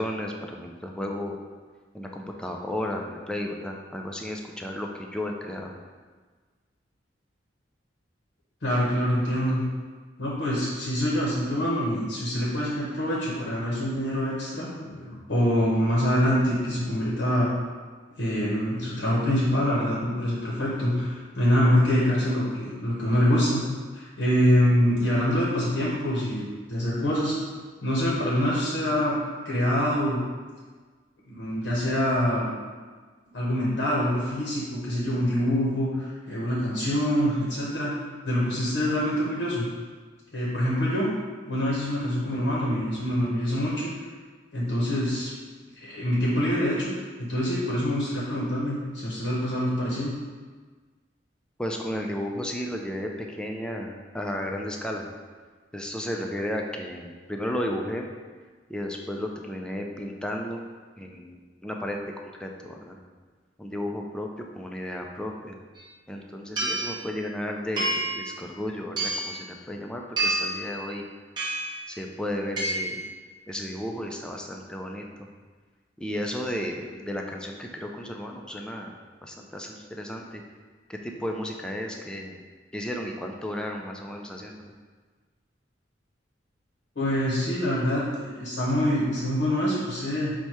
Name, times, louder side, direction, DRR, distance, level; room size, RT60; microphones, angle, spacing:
voice 1, 0.0-1.4 1.9-5.8 51.6-55.1 55.7-58.1 58.7-60.6 61.0-62.1 62.4-63.0 63.6-64.3 64.5-65.6 66.1-71.1 71.9-73.0 73.5-75.3 76.0-79.0 79.2-80.4 80.9-82.4 82.7-84.7, left 1 dB, 5° left, 1 dB, 0.3 m, -33 dB
voice 2, 8.6-9.6 10.2-17.5 18.2-23.7 23.9-27.5 27.8-29.1 29.4-30.2 31.3-32.5 33.3-37.9 38.2-39.7 40.3-41.1 41.5-43.9 44.5-45.3 45.8-50.1 87.0-90.3, equal, 60° left, -5 dB, 0.7 m, -25 dB
sound 1, 65.8-65.9 66.6-67.0 67.8-68.2 69.0-69.4 70.2-70.6 71.4-71.8 72.6-73.0, right 2 dB, 25° right, 0.8 m, -28 dB
4.2 x 2.1 x 4.6 m, 1.4 s
head